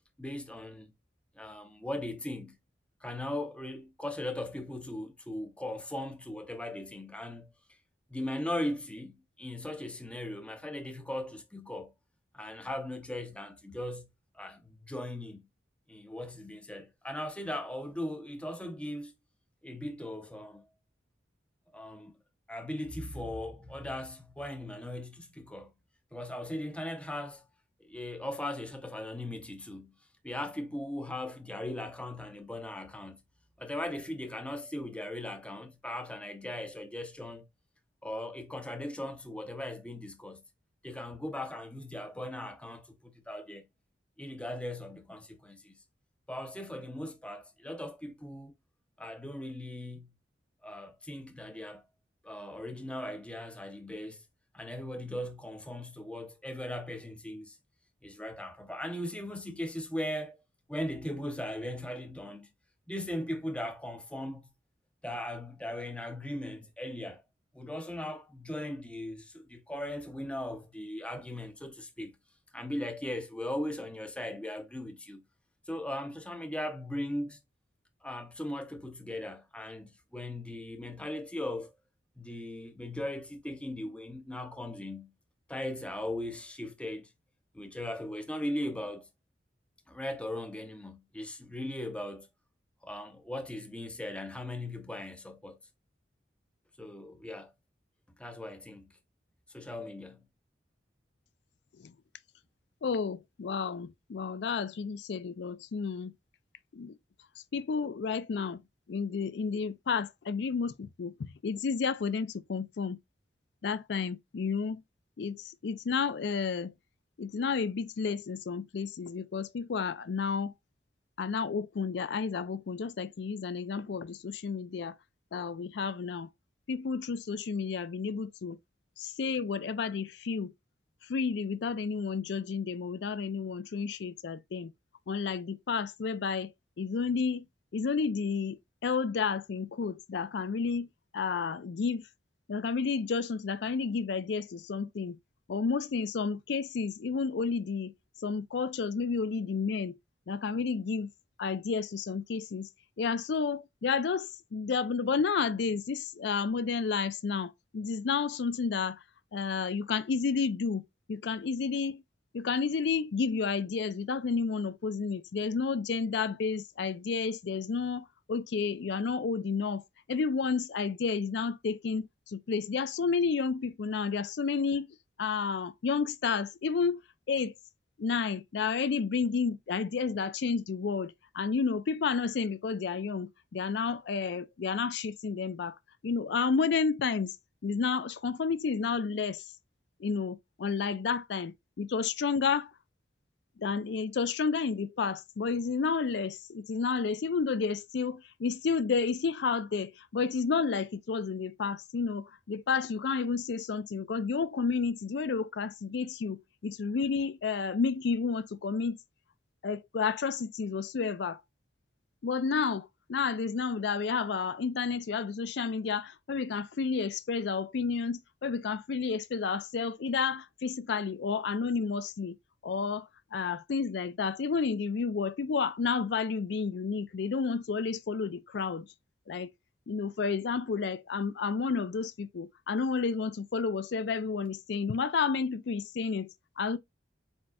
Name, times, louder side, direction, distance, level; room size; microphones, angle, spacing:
voice 1, 0.2-0.9 1.4-2.6 3.0-7.5 8.1-11.9 12.3-14.1 14.3-15.5 15.9-19.1 19.6-20.7 21.7-22.2 22.5-25.7 26.1-27.5 27.8-30.0 30.2-33.2 33.6-37.5 38.0-40.4 40.8-43.7 44.2-45.8 46.3-48.5 49.0-50.1 50.6-51.9 52.2-54.2 54.5-57.6 58.0-60.4 60.7-62.5 62.9-64.5 65.0-67.2 67.5-72.1 72.5-75.2 75.7-77.4 78.0-81.7 82.2-85.1 85.5-87.1 87.5-89.1 89.9-92.3 92.8-95.6 96.8-97.5 98.2-99.0 99.5-100.2, left 1 dB, 5° left, 0.6 m, -38 dB
voice 2, 102.8-106.1 106.7-107.0 107.5-108.6 108.9-113.0 113.6-114.8 115.2-116.7 117.2-120.5 121.2-125.0 125.3-126.3 126.7-128.6 129.0-130.5 131.0-134.7 135.1-136.5 136.8-137.5 137.7-140.9 141.1-142.0 142.5-145.2 145.5-147.9 148.2-150.0 150.3-151.1 151.4-152.7 153.0-159.0 159.3-162.0 162.3-169.8 170.1-174.9 175.2-177.0 177.3-177.5 178.0-185.8 186.0-187.3 187.6-189.5 190.0-192.7 193.6-209.0 209.6-211.4 212.2-222.4 222.6-228.9 229.3-229.5 229.9-236.3 236.6-236.8, left 5 dB, 65° left, 0.4 m, -31 dB
4.4 x 4.2 x 2.3 m
head